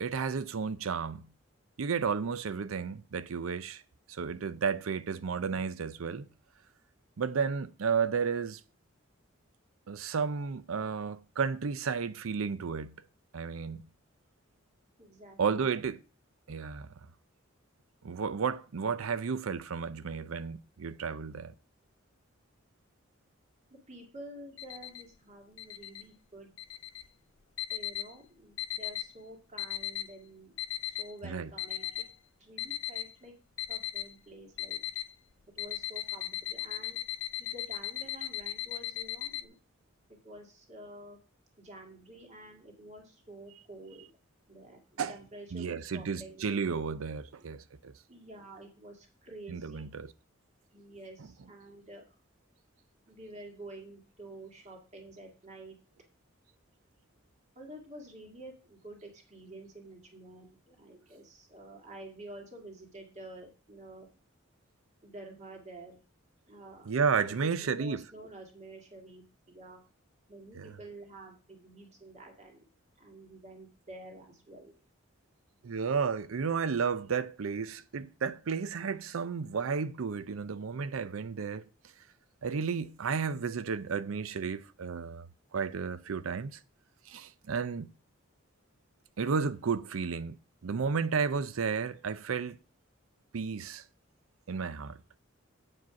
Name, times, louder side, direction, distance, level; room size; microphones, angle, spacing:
voice 1, 0.0-1.3 1.8-3.8 4.1-6.3 7.2-8.6 9.9-13.0 13.3-13.9 15.4-16.0 16.5-16.9 18.0-21.5 31.2-31.5 45.0-45.1 45.5-47.9 49.5-50.1 51.2-51.3 66.9-68.0 70.5-70.8 75.6-81.7 82.4-86.6 87.1-87.9 89.2-90.4 90.6-92.6 93.3-93.8 94.5-95.0, right 5 dB, 85° right, 0.5 m, -32 dB
voice 2, 15.0-15.8 23.7-26.5 27.7-30.5 30.9-32.1 32.4-33.3 33.7-34.8 35.5-37.0 37.4-39.6 40.2-41.2 41.6-44.1 44.5-46.6 48.1-49.9 50.7-52.0 53.1-55.8 57.6-64.1 65.0-66.0 66.5-66.9 67.3-69.8 70.3-72.6 73.0-74.7, right 1 dB, 35° right, 1.9 m, -49 dB
sound 1, 24.6-25.0 25.6-26.0 26.6-27.0 27.6-28.1 28.6-29.1 29.6-30.1 30.6-31.1 31.6-32.1 32.6-33.1 33.6-34.1 34.6-35.1 35.6-39.4, left 12 dB, 65° left, 0.4 m, -37 dB
7.8 x 4.9 x 5.8 m
head